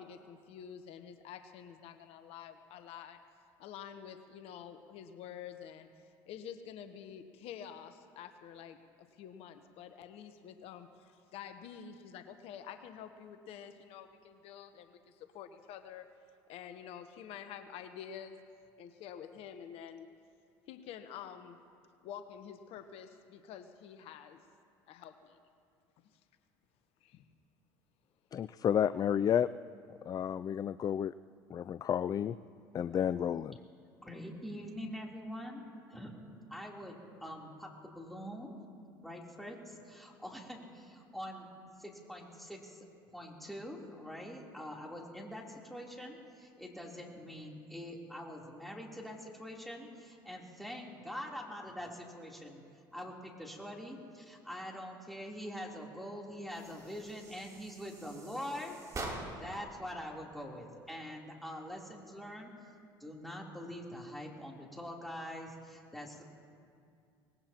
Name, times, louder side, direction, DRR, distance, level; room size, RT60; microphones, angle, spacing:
voice 1, 0.0-3.2 3.6-8.8 9.1-16.1 16.5-18.4 18.8-20.1 20.7-21.6 22.0-24.4 24.9-25.4 27.0-27.3, left 8 dB, 65° left, 8 dB, 1.0 m, -48 dB
voice 2, 28.3-29.5 30.1-31.1 31.5-32.4 32.7-33.6, left 9 dB, 35° left, 14 dB, 0.3 m, -31 dB
voice 3, 34.0-36.2 36.5-38.6 39.0-41.5 41.8-42.8 43.1-52.6 52.9-58.7 59.4-62.5 63.0-66.2, equal, ahead, -2 dB, 3.5 m, -44 dB
sound 1, 56.5-59.6, right 2 dB, 30° right, 3.4 m, -45 dB
24.5 x 19.5 x 3.0 m, 2.3 s
hypercardioid pair, 70°, 11 cm